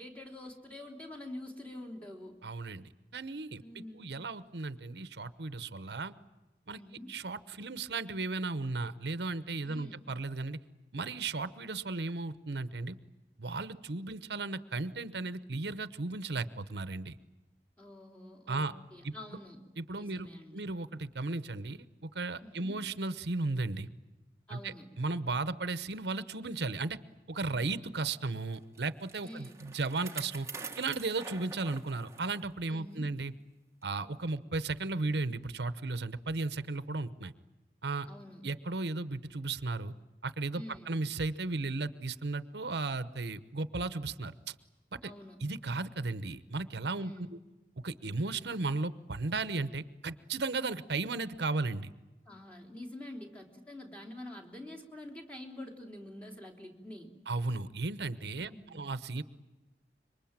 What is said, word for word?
రిపీటెడ్‌గా వస్తూనే ఉంటే మనం చూస్తూనే ఉంటాము. అవునండి. కానీ మీకు హ్మ్. ఎలా అవుతుందంటే అండి షార్ట్ వీడియోస్ వల్ల మనకి హుహు. షార్ట్ ఫిల్మ్స్ లాంటివి ఏవైనా ఉన్నా, లేదు అంటే ఏదైనా ఉంటే హ్మ్. పర్లేదు గానండి. మరి ఈ షార్ట్ వీడియోస్ వల్ల ఏమవుతుందంటే అండి, వాళ్ళు చూపించాలన్న కంటెంట్ అనేది క్లియర్‌గా చూపించలేకపోతున్నారండి. ఓహో! ఆ! ఓకే. ఇప్పుడు, అవును. ఇప్పుడు మీరు, నిజమే అండి. మీరు ఒకటి గమనించండి. ఒక హుహు. ఎమోషనల్ సీన్ ఉందండి. అంటే అవును. మనం బాధపడే సీన్ వాళ్ళకి చూపించాలి. అంటే ఒక రైతు కష్టమో, లేకపోతే ఒక హ్మ్. జవాన్ కష్టం ఇలాంటిదేదో చూపించాలనుకున్నారు. అలాంటప్పుడు హుహు. ఏమవుతుందండి, ఆహ్, ఒక ముప్పై సెకండ్ల వీడియో అండి. ఇప్పుడు షార్ట్ వీడియోస్ అంటే పదిహేను సెకండ్లు కూడా ఉంటున్నాయి. ఆహ్, అవును. ఎక్కడో ఏదో బిట్ చూపిస్తున్నారు. అక్కడేదో హ్మ్. పక్కన మిస్ అయితే వీళ్ళెళ్లి అది తీస్తున్నట్టు ఆహ్, అది గొప్పలా చూపిస్తున్నారు. బట్ అవును. ఇది కాదు కదండీ! మనకెలా హ్మ్. ఉంటుంది, ఒక ఎమోషనల్ మనలో పండాలి అంటే ఖచ్చితంగా దానికి టైం అనేది కావాలండి. కావాలి. నిజమే అండి. ఖచ్చితంగా దాన్ని మనం అర్థం చేసుకోవడానికే టైం పడుతుంది ముందసల ఆ క్లిప్‌ని. అవును. ఏంటంటే హుహు. మనం ఆ సీన్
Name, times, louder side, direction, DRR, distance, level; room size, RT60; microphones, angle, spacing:
voice 1, 0.0-2.4 3.6-4.1 6.8-7.1 9.6-10.1 17.8-19.6 19.9-20.6 22.4-22.8 24.5-24.9 29.2-29.6 32.7-33.1 38.1-38.4 40.5-40.9 45.0-45.4 47.0-47.3 52.2-57.1 58.4-58.8, left 1 dB, 10° left, 1 dB, 3.3 m, -47 dB
voice 2, 2.4-6.1 6.7-6.8 7.1-10.6 10.9-13.0 13.4-17.2 18.5-18.7 19.0-19.1 19.8-20.3 20.5-23.9 24.5-27.0 27.3-30.5 30.8-33.3 33.8-37.3 37.8-38.1 38.4-39.9 40.2-44.5 45.0-45.1 45.4-47.4 47.8-51.9 57.3-59.2, right 3 dB, 80° right, 14 dB, 1.0 m, -35 dB
Bicycle, 28.5-32.5 32.9-33.0 33.8-33.9, right 5 dB, 15° right, 1.2 m, -46 dB
26.5 x 23.5 x 8.9 m, 1.1 s
head